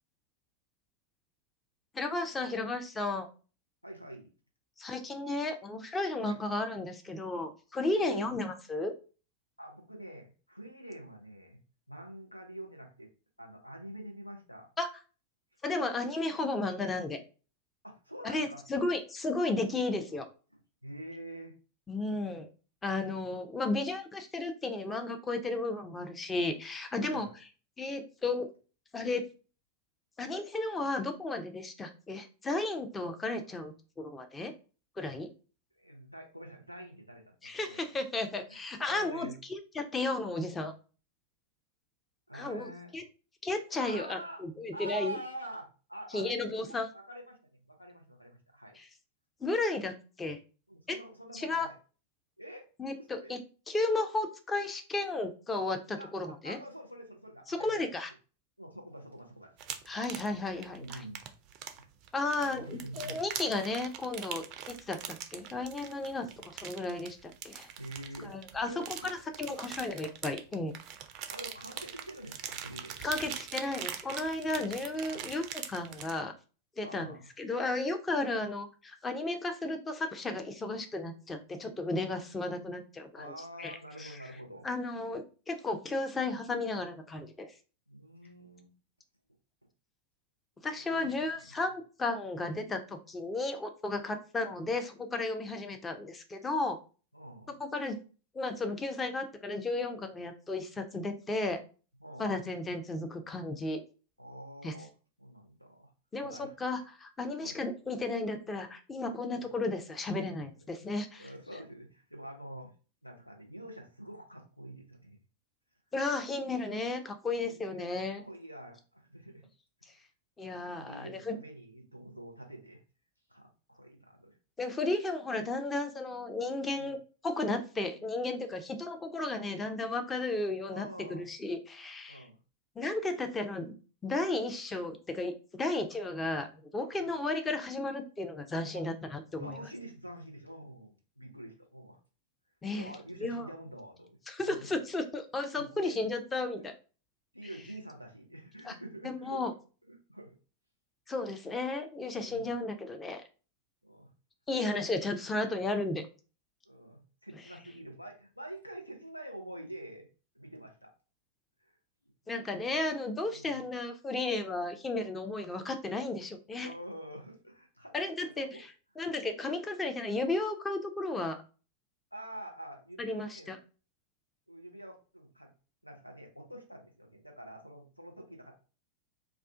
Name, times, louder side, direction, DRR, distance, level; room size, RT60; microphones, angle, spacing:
voice 1, 1.9-3.3 4.8-8.9 14.8-14.9 15.6-17.2 18.2-20.3 21.9-22.5 22.8-27.3 27.8-28.5 28.9-29.2 30.2-34.5 35.0-35.3 37.4-40.7 42.3-43.0 43.4-45.2 46.1-46.9 48.8-48.9 49.4-50.4 50.9-51.0 51.3-51.7 52.8-53.4 53.7-56.6 57.5-58.1 59.9-61.0 62.1-64.4 64.9-67.7 68.2-70.7 73.0-76.3 76.8-84.2 84.6-87.5 90.6-96.8 97.6-98.0 98.3-101.6 102.2-103.8 104.6-104.7 106.1-111.3 115.9-118.2 120.4-121.4 124.6-127.0 127.2-132.3 132.8-133.7 134.0-139.6 142.6-142.9 143.2-143.5 144.3-146.7 148.6-148.7 149.0-149.5 151.1-153.2 154.5-156.0 162.3-166.7 167.9-168.5 169.0-171.4 173.0-173.6, left 2 dB, 15° left, 6 dB, 0.5 m, -34 dB
voice 2, 3.8-4.3 6.2-6.4 7.9-8.4 9.6-11.6 11.9-13.1 13.4-14.7 17.8-18.9 20.8-21.5 27.0-27.3 35.7-37.8 38.5-38.6 38.8-39.4 42.3-42.9 43.8-44.4 44.7-48.8 50.7-51.8 52.4-52.7 52.9-53.3 56.0-56.1 56.4-57.9 58.6-59.5 59.9-60.0 60.7-61.2 61.8-61.9 62.4-63.2 67.8-69.2 71.3-73.1 74.5-74.7 75.1-75.3 76.8-77.3 83.2-84.7 87.9-88.8 90.9-91.4 97.1-97.6 102.0-102.4 104.2-104.9 105.2-105.9 106.2-106.9 107.4-107.6 109.1-109.5 110.6-110.7 111.1-112.7 113.0-115.2 117.4-119.5 120.5-122.8 123.3-124.4 126.7-126.9 130.7-131.3 132.1-132.4 136.9-137.1 138.7-138.8 139.4-142.0 142.8-144.2 144.4-144.6 145.6-146.0 146.6-146.7 147.3-149.5 149.8-150.4 152.3-152.6 153.8-154.1 154.8-154.9 156.7-160.1 160.3-160.9 161.6-161.7 162.0-162.1 163.2-163.6 166.6-168.6 172.1-173.5 174.5-175.5 175.8-178.5, right 1 dB, 90° left, 3 dB, 0.7 m, -46 dB
sound 1, 59.6-76.2, right 9 dB, 40° right, 0.4 m, -42 dB
2.4 x 2.4 x 3.5 m, 0.36 s
figure-of-eight pair, 90°, 0 cm